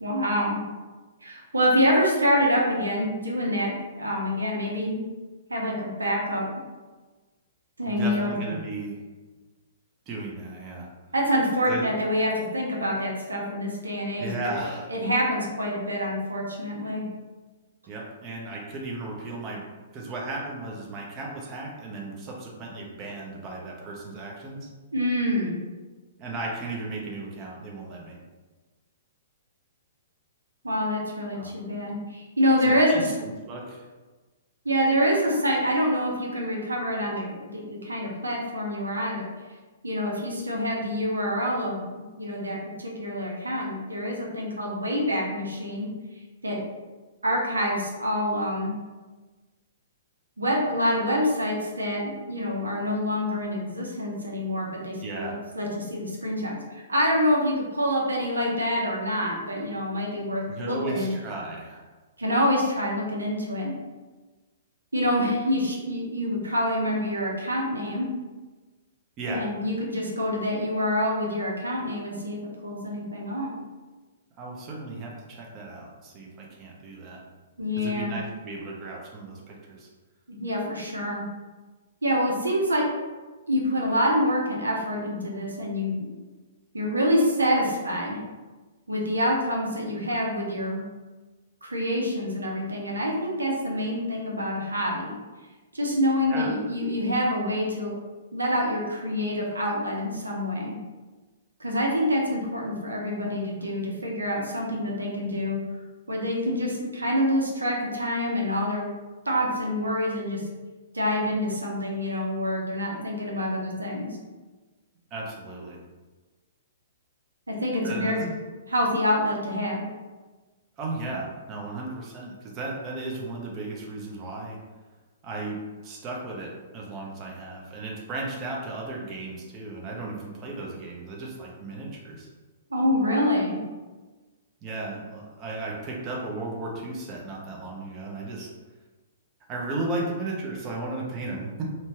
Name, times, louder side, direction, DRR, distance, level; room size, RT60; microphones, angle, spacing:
voice 1, 0.0-0.6 1.2-5.0 5.5-6.4 7.8-8.3 11.1-14.6 14.9-17.1 24.9-25.6 30.6-33.1 34.6-39.2 39.8-45.9 46.4-46.6 47.2-48.7 50.4-61.1 62.2-63.7 64.9-68.1 69.3-72.4 72.6-73.5 77.6-78.1 80.3-81.2 82.0-82.8 83.5-86.1 86.7-88.2 88.9-90.8 91.6-95.1 95.7-97.9 98.3-100.8 101.6-105.6 106.1-108.9 109.3-110.4 110.9-114.1 117.5-118.2 118.7-119.8 132.7-133.6, equal, 90° right, -2 dB, 0.7 m, -26 dB
voice 2, 7.8-9.0 10.1-10.9 11.7-11.9 14.2-14.9 17.9-19.6 19.9-24.7 26.2-28.2 31.3-31.5 32.7-33.8 55.0-55.3 60.5-61.9 69.2-69.5 74.4-77.2 77.8-79.9 96.3-96.5 115.1-115.8 117.8-118.1 120.8-124.6 125.2-132.3 134.6-138.5 139.5-141.6, right 2 dB, 30° right, -2 dB, 0.7 m, -35 dB
2.8 x 2.2 x 2.9 m, 1.3 s
hypercardioid pair, 120°, 0 cm